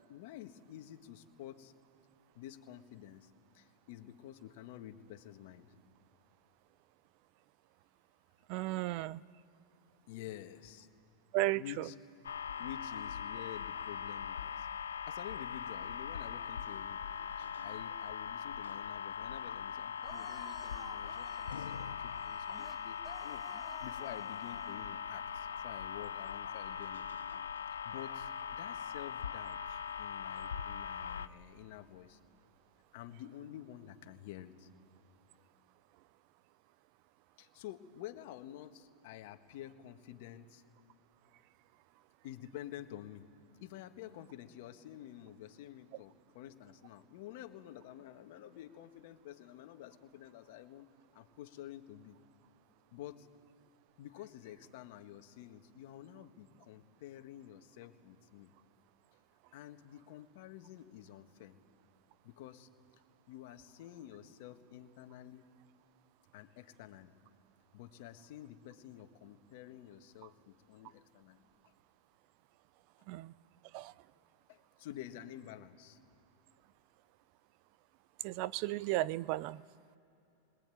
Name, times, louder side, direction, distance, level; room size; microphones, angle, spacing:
voice 1, 0.1-1.7 2.3-5.7 10.1-10.9 11.5-12.0 12.6-14.7 15.1-17.0 17.4-27.2 27.8-32.2 32.9-34.7 37.4-40.6 42.2-43.3 43.6-52.2 52.9-53.3 54.0-58.5 59.5-61.6 62.2-62.7 63.3-65.4 66.3-67.1 67.7-71.4 74.5-76.0, left 12 dB, 60° left, 1.5 m, -50 dB
voice 2, 8.5-9.2 11.3-11.6 73.1-73.3 73.7-73.9 78.2-79.6, right 17 dB, 50° right, 0.5 m, -34 dB
sound 1, 12.2-31.3, left 7 dB, 90° left, 0.6 m, -41 dB
sound 2, 20.0-24.9, equal, ahead, 1.8 m, -54 dB
22.0 x 20.0 x 9.2 m
hypercardioid pair, 110°, 0 cm